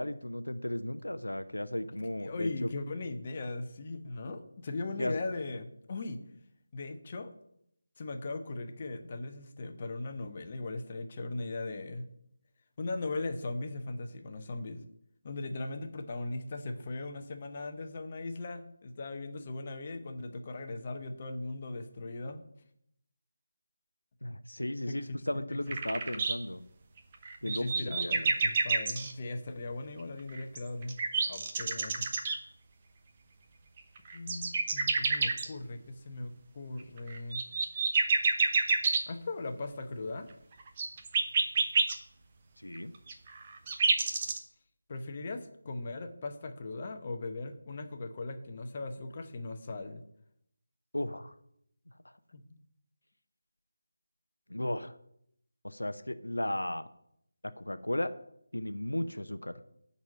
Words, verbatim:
Y tú no te enteres nunca, o sea, quedas ahí como Uy, qué hecho. buena idea, sí, ¿no? Sería buena Ya, idea de... Uy, de hecho, se me acaba de ocurrir que tal vez este, para una novela igual estaría chévere una idea de... Una novela de zombies de fantasía, bueno, zombies, donde literalmente el protagonista se fue una semana antes a una isla, estaba viviendo su buena vida y cuando le tocó regresar vio todo el mundo destruido. sí, sí, sí, Existi- justamente lo que ex- estaba pensando. Digo, Existirá, bueno, quién sabe. Sí, estaría bueno, igual alguien debería crearlo. Ah, pero... mm, ¿Qué se me ocurre? ¿Qué se me ocurre? ¿Has probado la pasta cruda? sí. ¿Preferirías comer pasta cruda o beber una Coca-Cola que no sabe a azúcar sino a sal? Uf, uf. O sea, es que la, la Coca-Cola tiene mucho azúcar.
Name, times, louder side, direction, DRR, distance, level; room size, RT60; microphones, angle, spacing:
voice 1, 0.0-2.7 5.0-5.1 24.2-26.6 27.4-28.3 42.6-42.9 50.9-51.3 54.5-55.0 55.6-56.9 57.4-58.1 58.5-59.6, left 1 dB, 75° left, 12 dB, 0.7 m, -35 dB
voice 2, 2.2-6.2 6.7-7.3 8.0-12.1 12.8-14.8 15.2-22.4 24.9-25.4 27.4-32.0 34.1-37.4 39.1-40.3 44.9-50.0 52.3-52.4, left 2 dB, 30° left, 7 dB, 0.8 m, -39 dB
Nightingale Denmark, 25.7-26.3 27.1-29.1 30.3-32.4 33.8-35.5 37.1-39.0 40.7-41.9 43.1-44.4, right 4 dB, 25° right, 0.8 m, -28 dB
10.5 x 4.2 x 7.4 m, 0.75 s
figure-of-eight pair, 160°, 0 cm